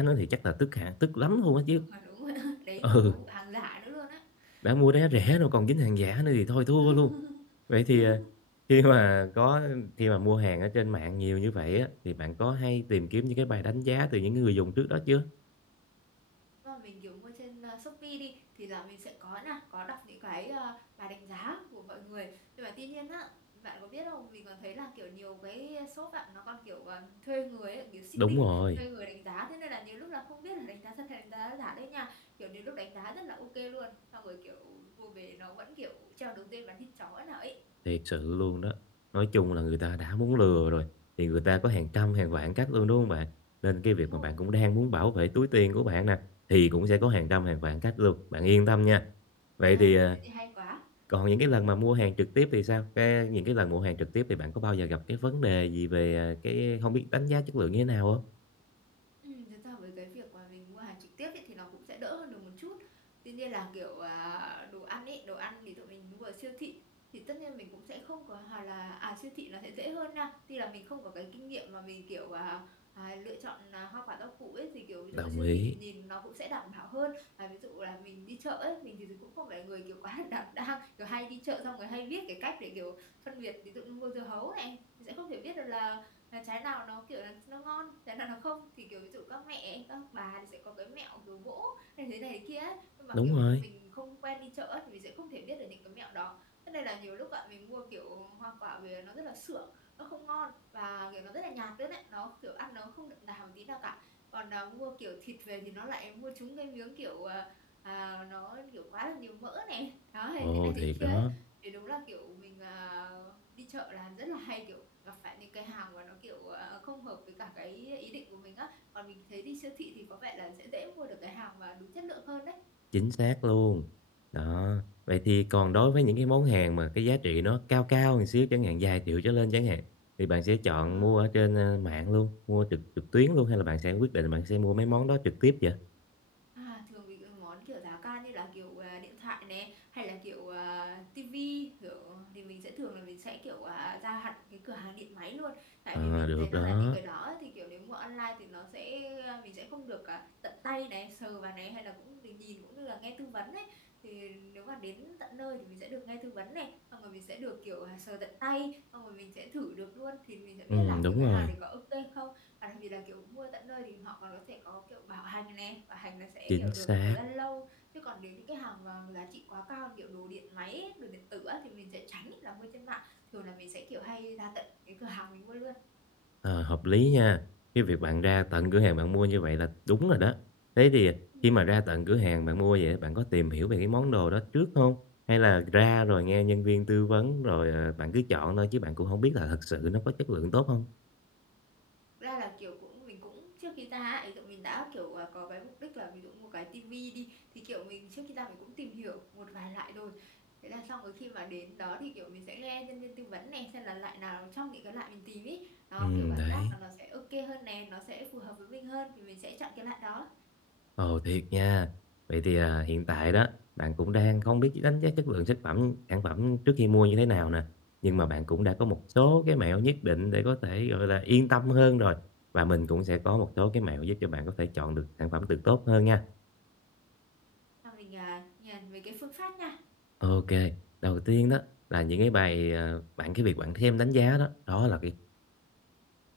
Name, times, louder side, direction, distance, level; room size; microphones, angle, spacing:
voice 1, 0.0-1.8 2.8-3.1 4.6-7.1 7.7-8.2 8.7-15.3 28.2-28.8 37.9-38.7 39.1-40.8 41.2-43.3 43.6-46.2 46.5-49.0 49.6-50.2 51.1-58.2 75.1-75.7 93.1-93.6 110.4-111.3 122.9-123.8 124.3-124.8 125.1-129.8 130.2-132.8 133.1-135.8 145.9-147.0 160.7-161.5 166.5-167.2 176.4-177.4 177.8-180.3 180.8-181.1 181.4-185.0 185.3-190.9 206.0-206.7 211.0-211.9 212.3-213.5 213.8-217.6 218.0-222.2 222.5-226.2 230.2-230.7 231.0-231.6 231.9-235.1, left 4 dB, 90° left, 0.6 m, -26 dB
voice 2, 1.9-4.7 5.1-5.4 6.8-7.4 7.9-8.2 16.6-28.5 28.8-37.5 41.5-41.7 43.9-44.4 47.0-47.2 49.6-50.0 50.2-50.8 59.2-66.7 67.1-99.7 100.0-122.5 130.8-131.2 136.6-175.7 181.3-181.7 192.2-210.3 227.8-229.8, right 2 dB, 45° right, 3.1 m, -43 dB
11.0 x 7.3 x 9.0 m
head